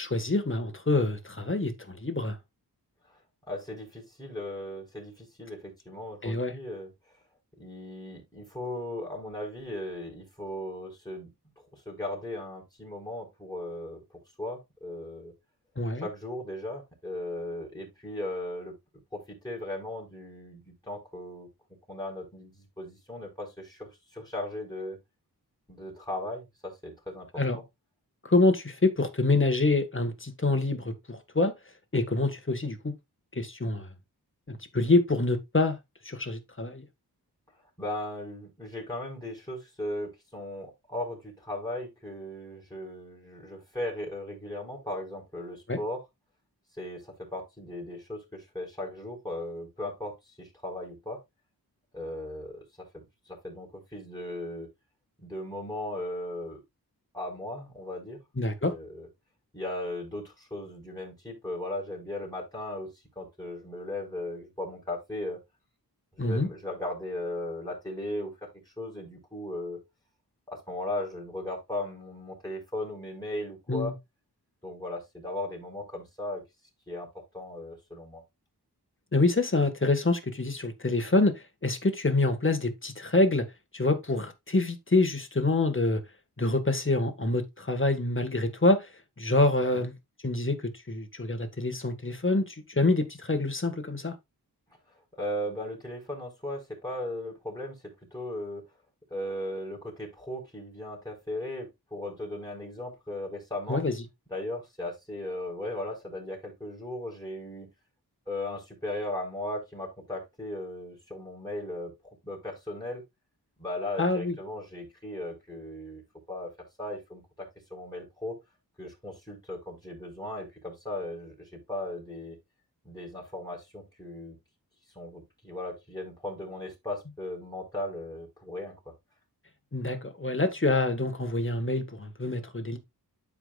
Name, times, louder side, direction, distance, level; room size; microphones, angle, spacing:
voice 1, 0.0-2.4 6.2-6.5 15.8-16.1 27.4-27.6 28.2-31.5 31.9-32.9 33.3-33.9 34.5-35.8 36.0-36.8 45.7-45.8 58.4-58.7 66.2-66.5 73.7-73.9 79.1-83.5 83.7-86.0 86.4-88.9 89.2-89.9 90.2-90.6 90.9-94.1 103.7-103.9 114.0-114.3 129.7-132.8, left 2 dB, 30° left, 1.7 m, -26 dB
voice 2, 3.5-6.9 7.6-11.3 11.7-14.0 14.4-15.3 16.0-18.8 19.1-21.5 21.9-25.0 25.7-27.3 27.6-27.7 37.8-46.0 46.8-51.2 51.9-52.6 52.9-54.7 55.2-56.6 57.1-58.2 58.6-59.1 59.5-65.4 66.1-68.3 68.8-69.8 70.5-73.9 74.6-76.4 76.9-77.1 77.3-78.2 89.7-89.8 95.2-97.8 98.1-98.6 99.1-103.8 104.3-107.7 108.3-111.9 112.2-113.0 113.6-116.0 116.3-116.5 116.8-118.4 118.8-122.4 122.8-124.4 124.9-128.9, left 1 dB, 10° left, 5.0 m, -37 dB
12.5 x 5.1 x 2.4 m
wide cardioid pair, 55°, 39 cm